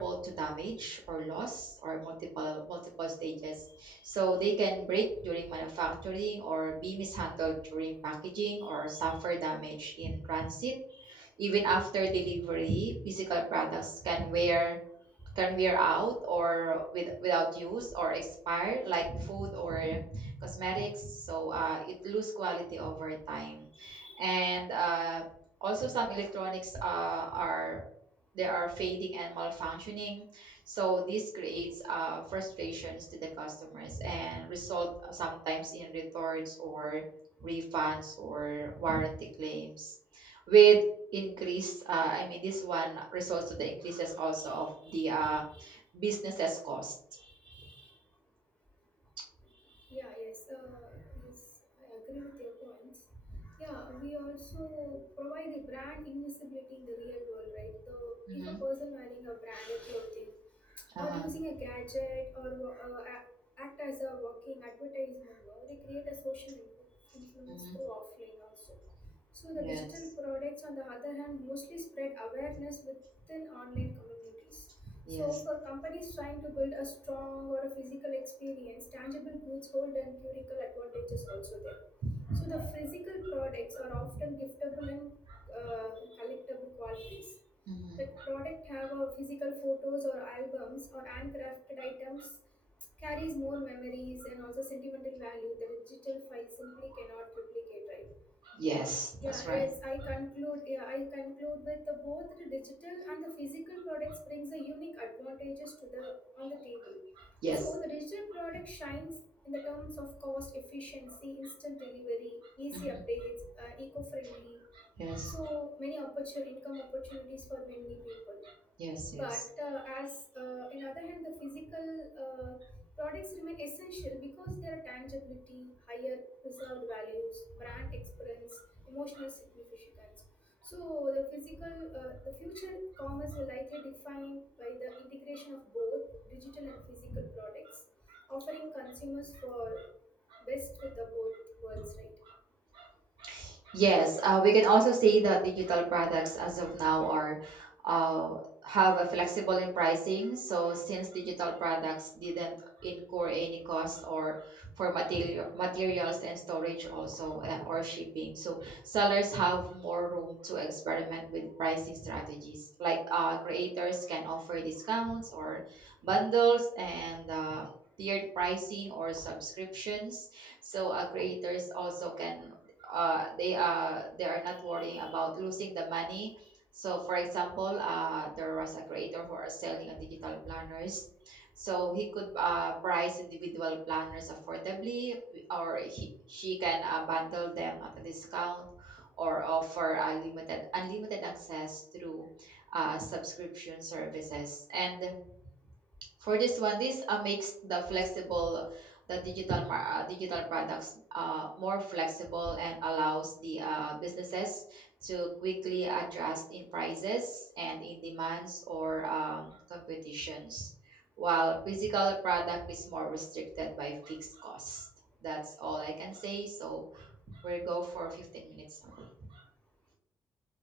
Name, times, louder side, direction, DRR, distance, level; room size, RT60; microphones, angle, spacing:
voice 1, 0.0-10.7 11.1-14.8 15.4-25.2 25.6-27.8 28.3-37.0 37.4-39.1 39.4-40.8 41.1-46.9 58.3-58.6 61.0-61.3 67.5-67.8 69.6-69.8 73.7-73.8 75.1-75.3 82.0-82.4 87.7-88.0 98.4-99.6 107.4-107.6 111.4-111.5 112.7-112.9 114.7-115.3 118.8-119.2 136.7-136.8 138.1-138.2 140.3-140.4 142.3-142.4 142.7-142.9 143.2-152.5 152.8-167.7 168.0-172.5 172.8-176.3 176.7-195.1 196.2-214.9 215.2-219.4, right 4 dB, 70° right, 2 dB, 0.5 m, -33 dB
voice 2, 8.5-9.2 10.9-11.2 23.7-24.2 44.4-45.8 47.1-48.0 49.6-51.3 51.8-52.9 53.3-60.3 60.6-63.2 63.6-66.9 67.1-68.7 69.3-73.0 73.3-74.7 75.1-81.7 82.3-85.1 85.5-87.3 88.0-92.3 93.0-98.1 99.2-107.0 107.5-109.1 109.4-114.6 115.2-118.4 119.2-122.6 123.0-128.5 128.9-130.1 130.6-136.0 136.3-137.5 138.3-139.8 140.4-141.3 141.6-142.1 174.5-175.2 176.1-176.4 202.5-202.6, equal, 15° left, -1 dB, 1.1 m, -42 dB
2.5 x 2.4 x 2.3 m, 0.67 s
supercardioid pair, 60°, 8 cm